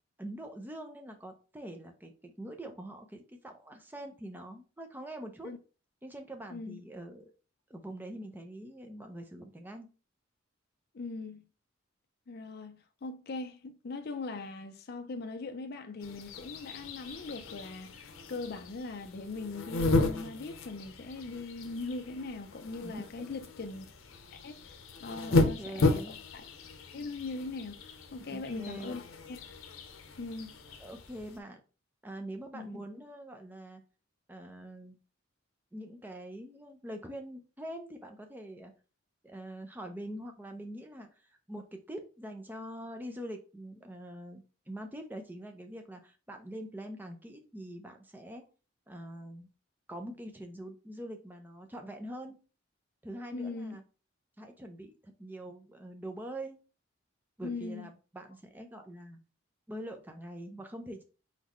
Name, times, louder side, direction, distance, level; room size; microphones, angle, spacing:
voice 1, 0.2-5.5 6.0-7.3 7.7-9.9 22.8-23.4 25.3-26.2 28.2-29.0 30.8-31.6 32.0-33.8 34.3-35.0 35.7-38.7 39.2-48.4 48.9-49.5 49.9-52.4 53.0-53.8 54.4-56.6 57.4-59.2 59.7-61.0, right 1 dB, 10° right, 0.6 m, -44 dB
voice 2, 10.9-11.4 12.3-23.9 24.3-24.7 25.0-26.0 26.3-26.5 26.9-29.0 29.3-29.4 30.2-30.6 32.5-32.7 53.3-53.8 57.4-57.9, left 3 dB, 50° left, 0.4 m, -40 dB
sound 1, 16.0-31.4, left 2 dB, 90° left, 0.7 m, -34 dB
4.1 x 4.1 x 3.1 m
head